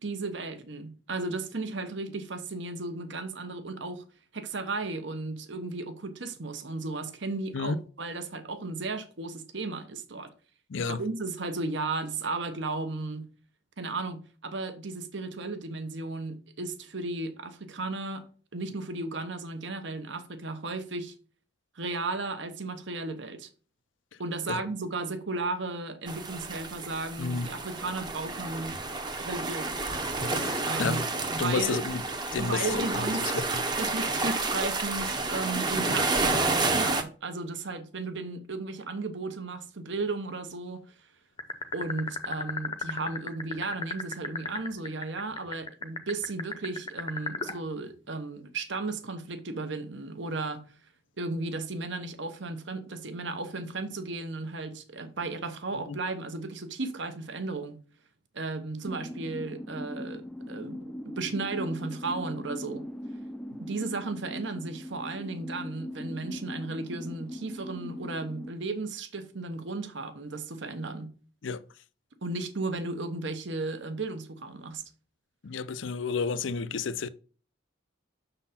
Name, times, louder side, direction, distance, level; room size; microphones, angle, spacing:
voice 1, 0.0-4.0 4.3-10.3 10.9-13.3 13.8-18.2 18.5-21.1 21.8-23.5 24.2-28.8 29.2-29.8 30.6-31.8 32.4-33.4 33.8-40.8 41.7-50.6 51.2-57.8 58.3-62.9 63.6-71.1 72.2-74.8, right 3 dB, 65° right, 1.0 m, -35 dB
sound 1, 26.1-37.0, right 3 dB, 20° right, 0.8 m, -30 dB
voice 2, 30.5-31.1 31.4-32.0 32.3-32.8 33.2-33.4 71.4-71.6 75.4-77.1, left 5 dB, 75° left, 0.5 m, -30 dB
sound 2, 41.4-47.6, left 4 dB, 25° left, 0.7 m, -32 dB
sound 3, 58.8-68.5, equal, 5° left, 0.3 m, -40 dB
6.7 x 4.0 x 5.7 m
head